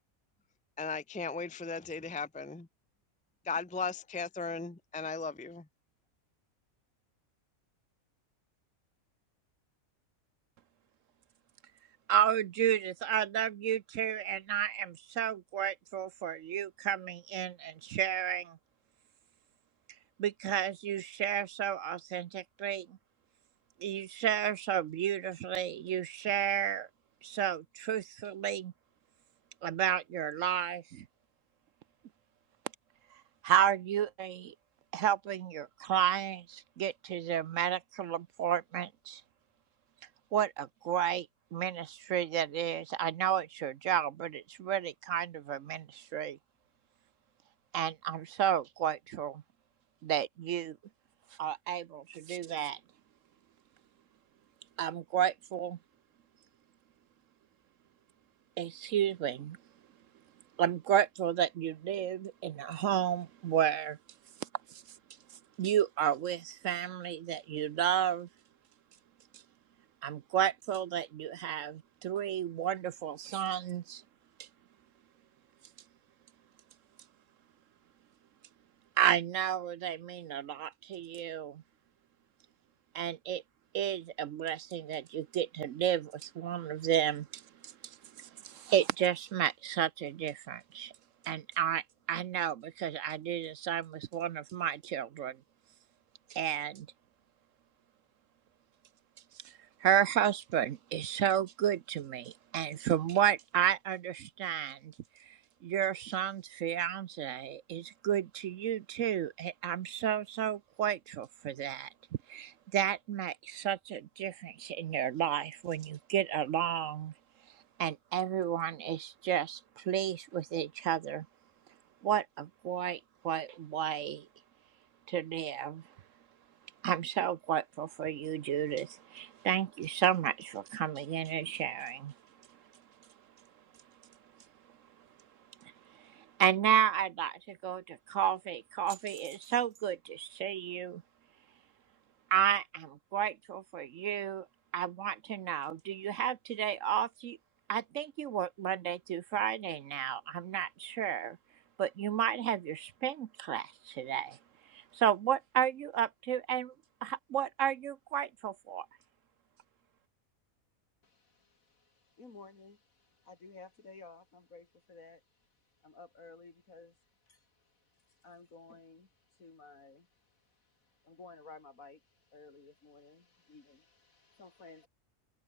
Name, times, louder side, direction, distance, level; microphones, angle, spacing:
voice 1, 0.8-2.7 3.5-5.6, left 4 dB, 10° left, 0.5 m, -37 dB
voice 2, 12.1-18.6 20.2-23.0 23.8-26.9 27.2-28.7 29.6-31.0 33.4-34.5 34.9-39.2 40.3-46.4 47.7-49.4 50.0-50.8 51.4-52.8 54.8-55.8 58.6-59.6 60.6-64.0 64.7-64.8 65.6-68.3 70.0-74.0 74.4-74.5 79.0-81.6 82.9-83.4 83.7-90.9 91.2-95.4 96.3-96.9 99.8-104.9 105.3-105.4 105.6-111.9 112.3-117.1 117.8-121.3 122.0-124.3 125.1-125.8 126.8-132.1 135.6-135.7 136.0-141.0 142.3-144.5 144.7-147.4 147.7-151.4 151.8-154.4 154.7-156.7 157.0-158.9, right 10 dB, 70° right, 1.0 m, -32 dB
voice 3, 161.0-174.9, left 4 dB, 70° left, 3.4 m, -55 dB
omnidirectional pair, 1.5 m